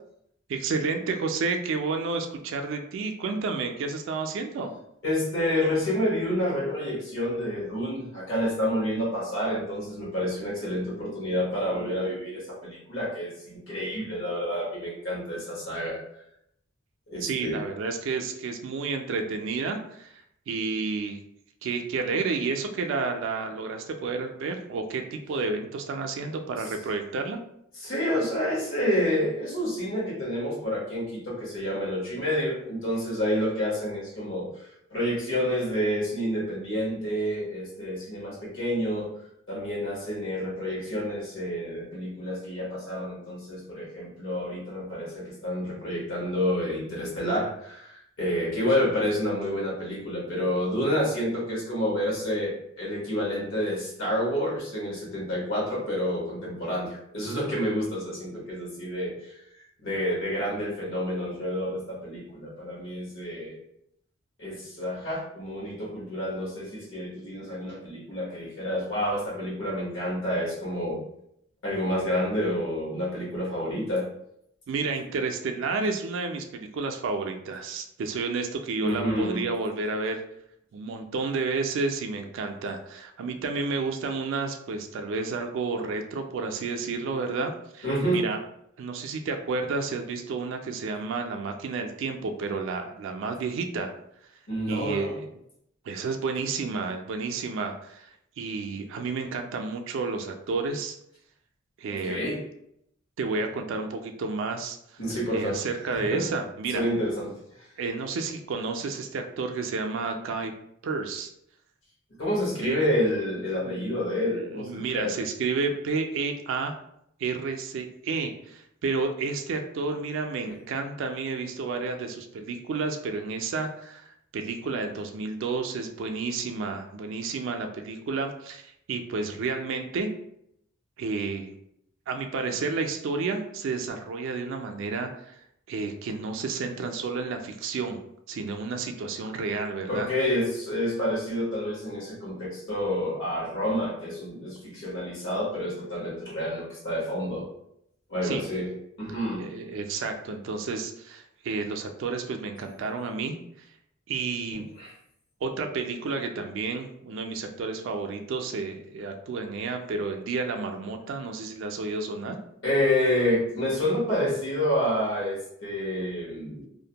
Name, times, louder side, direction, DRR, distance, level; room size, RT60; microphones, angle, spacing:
voice 1, 0.5-4.7 17.2-20.1 20.5-21.2 21.6-27.4 74.7-80.2 80.7-88.4 88.8-93.9 94.7-95.3 95.8-98.1 98.4-101.0 101.8-102.3 103.2-105.0 105.3-106.8 107.8-110.5 110.8-111.3 112.6-112.8 113.6-113.8 114.3-116.8 117.2-130.1 131.0-131.5 132.1-135.4 135.7-138.0 138.3-140.1 148.2-148.4 149.4-153.4 154.1-154.7 155.4-162.4, right 4 dB, 65° right, 5 dB, 0.3 m, -31 dB
voice 2, 5.0-16.0 17.1-17.6 27.7-39.1 39.5-59.4 59.8-63.6 64.4-71.0 71.6-74.1 78.8-79.4 87.8-88.2 94.5-95.2 101.9-102.4 105.0-105.6 105.9-106.2 106.7-107.7 112.2-115.1 120.4-120.6 139.9-147.5 148.1-148.7 149.0-149.4 154.5-154.9 162.6-166.7, equal, 70° left, -4 dB, 1.1 m, -29 dB
2.5 x 2.1 x 2.8 m, 0.74 s
head